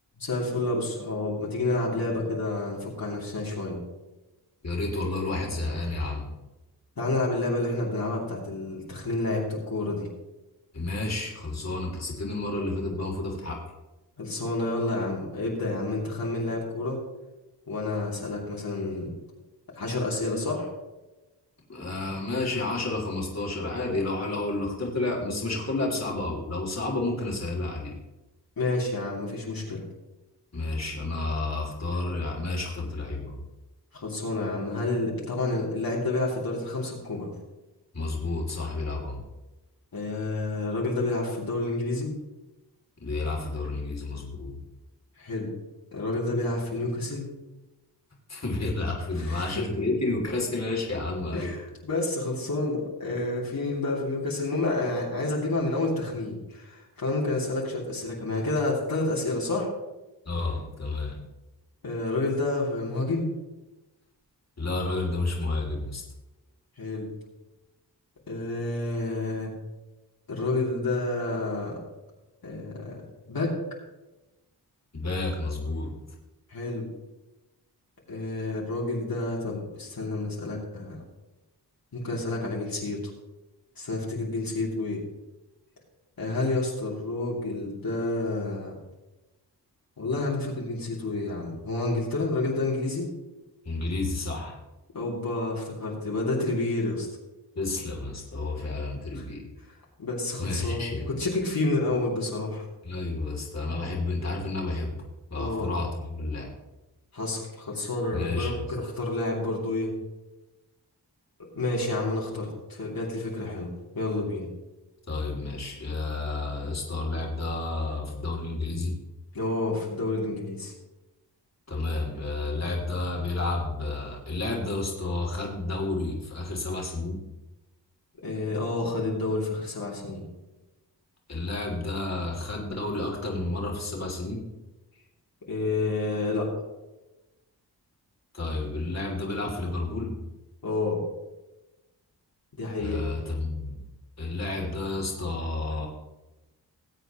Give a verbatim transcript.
مساء الفل يا ابو الصحاب، ما تيجي نلعب لعبة كده نفك عن نفسنا شوية؟ يا ريت والله الواحد زهقان يا عم. تعال نلعب اللعبة اللي احنا بنلعبها بتاعت التخمين لعيبة الكورة دي. ماشي خلصان، انت كسبتني المرة اللي فاتت بقى، المفروض اخد حقي. خلصانة، يلا يا عم ابدأ يا عم، انت خمن لاعب كورة وانا اسألك مثلا عشر أسئلة، صح؟ آه ماشي، عشرة خمستاشر عادي. لو لو لو اخترت لاعب، بس مش هختار لاعب صعب أوي، لو صعبة ممكن اسهلها عليك. ماشي يا عم، مفيش مشكلة. ماشي انا اختار. ماشي اخترت لعيبة. خلصانة يا عم، هل طبعا اللاعب ده بيلعب في الدوري الخمسة الكبرى؟ مظبوط، صاحبي لعبة. آه، الراجل ده بيلعب في الدوري الإنجليزي؟ بيلعب في الدوري الانجليزي مظبوط. حلو. الراجل ده بيلعب في نيوكاسل؟ بيلعب في عشان فرقتي نيوكاسل. ماشي يا عم ايوه. بس خلصان. آه، في مين بقى في نيوكاسل؟ المهم آه، عايز اجيبها من اول تخمين، فانا ممكن اسالك شويه اسئله كمان كده، ثلاث اسئله صح؟ اه تمام. آه، الراجل ده مهاجم؟ لا الراجل ده مش مهاجم يا اسطى. حلو. آه، الراجل ده آه، باك؟ باك مظبوط. حلو. آه، الراجل ده، طب استنى ما اسالك، آه، ممكن اسالك على جنسيته، استنى افتكر جنسيته ايه. آه، هل يا اسطى الراجل ده، والله انا فاكر جنسيته ايه يا عم، هو انجلترا؟ الراجل ده انجليزي؟ انجليزي صح. اوبا افتكرت، يبقى ده تريبير يا اسطى. تسلم يا اسطى، هو فعلا تريبي. بس خلصان، ماشي. كنت شاكك فيه من الاول بصراحه. ايوه يا اسطى انا بحب، انت عارف ان انا بحبه اه، فاخترعت بالله. حصل. خلصان، وانا ماشي. ممكن اختار لاعب برضو ايه. ماشي يا عم، انا اخترت، جات لي فكره حلوه، يلا بينا. طيب ماشي يا اسطى، اللاعب ده في الدوري الانجليزي. اه، في الدوري الانجليزي. تمام. آه، اللاعب ده بيلعب آه، اللاعب ده يا اسطى خد دوري في اخر سبع سنين. اه، آه، خد الدوري في اخر سبع سنين. اللاعب ده خد دوري اكتر من مره في السبع سنين. إيه لا. طيب اللاعب ده بيلعب في ليفربول. اه، دي حقيقة. آه، تمام. اللاعب ده يا اسطى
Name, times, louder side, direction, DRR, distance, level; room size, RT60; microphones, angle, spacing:
voice 1, 0.2-3.8 7.0-10.1 14.2-17.0 17.7-19.1 19.7-20.7 28.6-29.9 33.9-37.3 39.9-42.2 45.2-45.5 45.9-47.3 49.2-49.8 51.3-59.7 61.8-63.3 66.8-67.1 68.3-69.5 70.3-71.8 72.4-73.6 76.5-76.9 78.1-81.0 81.9-83.0 83.8-85.0 86.2-88.8 90.0-93.1 94.9-97.1 99.1-99.2 100.0-102.7 105.3-105.7 107.1-109.9 111.5-114.5 119.3-120.7 128.2-130.3 135.5-136.5 140.6-141.0 142.5-143.1, left 2 dB, 55° left, -5 dB, 3.0 m, -29 dB
voice 2, 4.6-6.3 10.7-13.6 21.7-28.0 30.5-33.4 37.9-39.3 43.0-44.6 48.3-51.6 60.2-61.2 64.6-66.0 74.9-75.9 93.6-94.6 97.5-99.4 100.4-101.1 102.8-105.0 105.3-106.5 108.1-108.8 115.1-119.0 121.7-127.2 131.3-134.4 138.3-140.2 142.8-143.8 144.2-145.9, left 2 dB, 40° left, -2 dB, 3.1 m, -31 dB
20.0 x 7.9 x 3.1 m, 1.1 s
cardioid pair, 65°, 42 cm